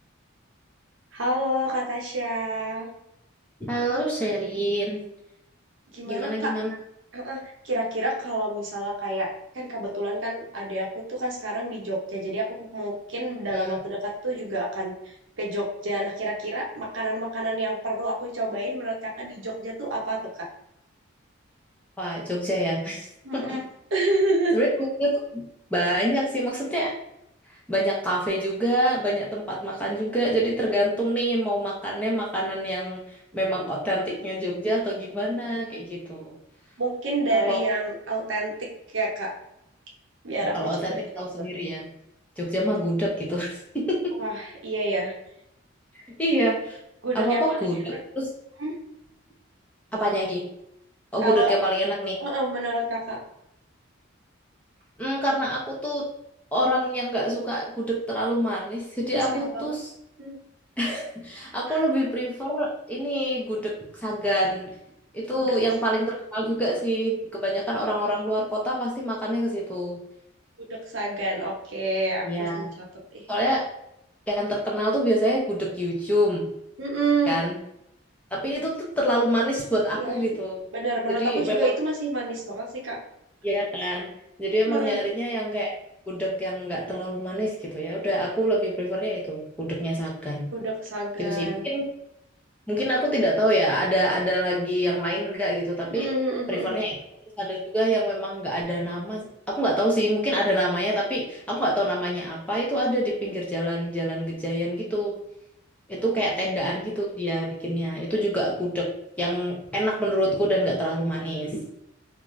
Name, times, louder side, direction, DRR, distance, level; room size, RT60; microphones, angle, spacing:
voice 1, 1.1-2.9 5.9-6.6 7.1-9.3 9.5-20.4 23.2-23.6 23.9-24.6 36.8-38.5 38.9-39.4 40.2-41.5 42.7-42.9 44.2-45.1 47.0-48.0 48.6-48.8 51.2-51.5 52.2-53.2 59.1-59.7 60.2-60.4 61.7-61.8 65.3-65.6 70.7-72.7 73.1-73.3 76.8-77.4 79.9-80.2 80.7-83.0 84.7-85.0 90.5-91.7 95.9-96.7, right 1 dB, 65° right, -2 dB, 0.7 m, -28 dB
voice 2, 3.6-5.0 6.1-6.7 13.5-13.8 22.0-23.1 23.3-23.6 24.5-25.4 25.7-26.9 27.7-33.0 33.3-36.4 37.3-37.6 40.5-41.9 42.4-44.1 46.2-46.8 47.1-48.3 49.9-50.4 51.1-52.2 55.0-56.1 56.5-59.9 60.8-63.8 64.0-64.6 65.1-70.0 72.2-72.7 73.3-73.7 74.3-76.4 77.3-77.6 78.3-80.6 81.1-81.7 83.4-84.1 84.4-85.7 86.1-90.5 91.2-91.8 92.7-96.1 96.5-96.9 97.4-105.2 105.9-108.9 109.2-111.6, equal, 5° left, -3 dB, 0.4 m, -26 dB
2.5 x 2.3 x 3.0 m, 0.80 s
head